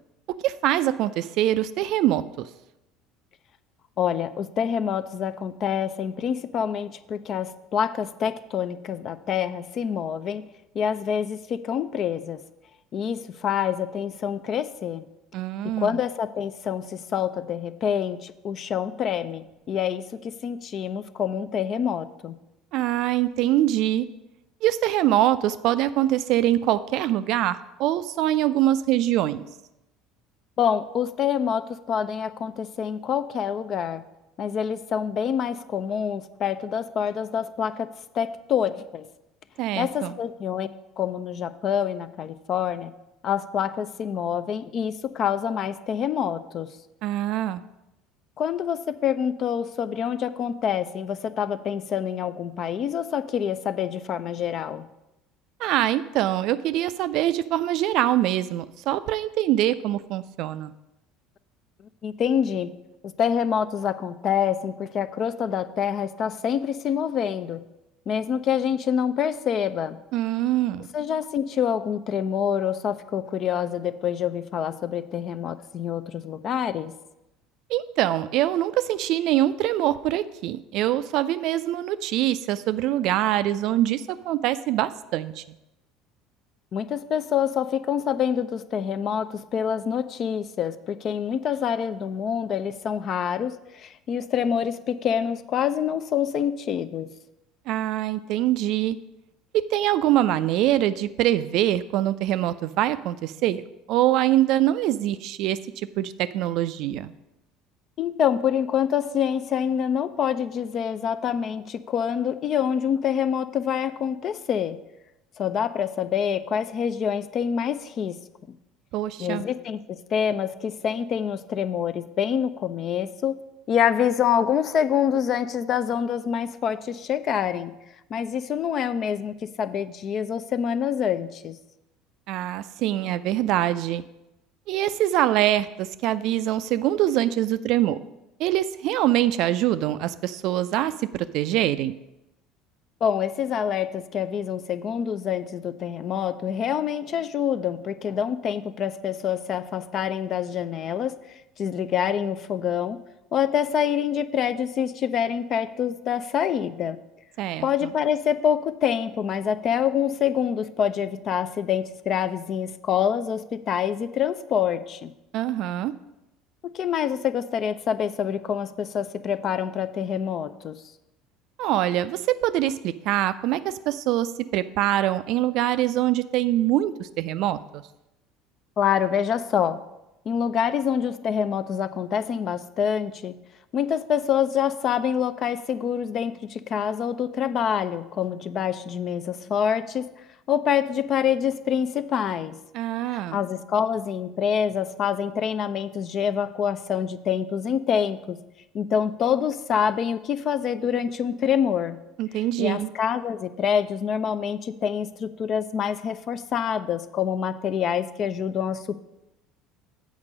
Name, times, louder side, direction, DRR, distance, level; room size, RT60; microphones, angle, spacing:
voice 1, 0.4-2.5 15.3-16.0 22.7-24.1 24.6-29.5 39.6-40.1 47.0-47.6 55.6-60.7 70.1-70.9 77.7-85.4 97.7-99.0 99.5-107.1 118.9-119.5 132.3-134.0 134.7-138.0 138.4-141.9 157.4-157.7 165.3-165.9 171.6-177.8 192.7-193.4 202.2-202.9, right 13 dB, 55° right, 14 dB, 0.3 m, -24 dB
voice 2, 4.0-10.5 10.7-12.4 12.9-15.0 15.6-22.3 30.6-34.0 34.4-37.9 38.1-39.1 39.8-40.7 41.0-42.9 43.2-46.7 48.4-54.9 62.0-62.7 63.0-67.6 68.1-70.0 70.9-76.9 86.7-97.1 108.0-114.8 115.4-118.2 119.2-123.4 123.7-127.7 128.1-131.6 143.0-153.0 153.3-157.0 157.6-165.1 166.6-170.8 178.8-179.8 180.3-183.3 183.7-190.1 190.5-192.5 193.1-198.4 198.7-202.0 202.6-208.9, left 8 dB, 40° left, 14 dB, 0.4 m, -26 dB
8.1 x 5.1 x 6.5 m, 0.92 s
figure-of-eight pair, 65°, 0 cm